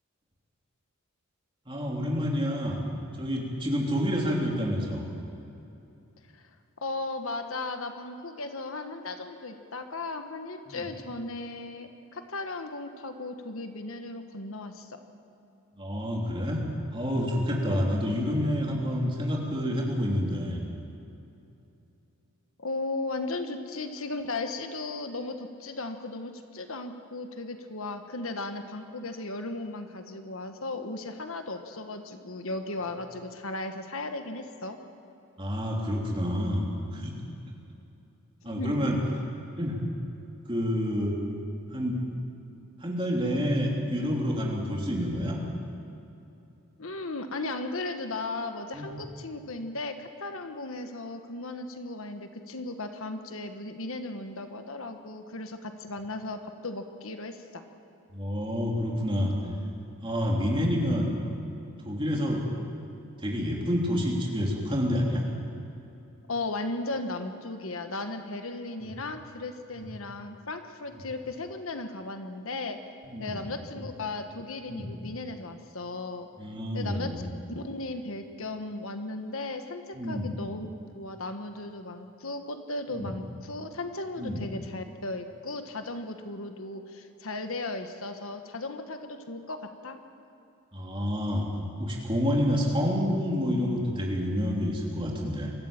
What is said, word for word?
아, 오랜만이야. 저기, 지금 독일에 살고 있다면서. 어, 맞아. 나 방콕에서 한 한 달 정도 있다가 한 일주일 음. 전에 카타르 항공 타고 독일 뮌헨으로 건너왔어. 어, 그래? 어우, 좋겠다. 나도 유럽 여행 한번 생각을 해보고 있는데, 오, 완전 좋지. 지금 날씨도 너무 덥지도 않고 너무 춥지도 않고 되게 좋아. 근데 나는 방콕에서 여름옷만 가지고 와서 옷이 하나도 없어가지고 여기 와가지고 자라에서 사야 되긴 했어. 아, 그렇구나. 아, 그러면, 음. 그, 한, 한 달 내에 유럽으로 가면 볼 수 있는 거야? 음, 아니, 안 그래도 나, 뭐지, 음. 한국 친구인데, 카타르 항공에서 근무하는 친구가 있는데, 그 친구가 다음 주에 미- 미넨으로 온다고 하더라고. 그래서 같이 만나서 밥도 먹기로 했어. 어, 그렇구나. 아, 미넨이면 독일에서 되게 예쁜 도시 축에 속하는 데 아니야? 어, 완전 남쪽이야. 나는 음. 베를린이랑 드레스덴이랑 프랑크푸르트 음. 이렇게 세 군데는 가봤는데, 내가 음. 남자친구가 독일인이고 미넨에서 왔어. 근데 아, 남자친구 부모님 뵐 겸 왔는데, 산책하기 음. 너무 좋아. 나무들도 많고, 꽃들도 음. 많고, 산책로도 음. 되게 잘 되어 있고, 자전거 도로도 잘 되어 있어서 자전거 타기도 좋을 것 같아. 아, 혹시 공원이나 성 뭐 이런 것도 되게 유명한 게 있을 것 같은데.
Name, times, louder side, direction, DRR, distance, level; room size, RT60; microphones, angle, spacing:
voice 1, 1.7-2.8 3.2-5.0 10.7-10.9 15.7-16.6 16.9-20.6 35.4-36.7 36.9-37.2 38.4-39.0 39.6-39.8 40.5-41.2 41.7-42.0 42.8-45.4 48.7-48.9 58.1-59.3 60.0-61.1 61.8-62.4 63.2-65.2 68.8-68.9 69.7-69.9 73.0-73.8 74.7-74.9 76.4-77.2 79.9-80.3 82.9-83.1 84.2-84.4 90.7-91.4 91.8-95.5, equal, 25° right, -2 dB, 3.3 m, -28 dB
voice 2, 6.8-15.0 17.6-17.8 22.6-34.8 38.5-38.9 46.8-57.6 66.3-72.8 73.2-76.3 76.7-77.2 77.5-80.7 80.9-90.0, left 2 dB, 70° left, 6 dB, 1.4 m, -36 dB
23.5 x 14.5 x 9.0 m, 2.8 s
head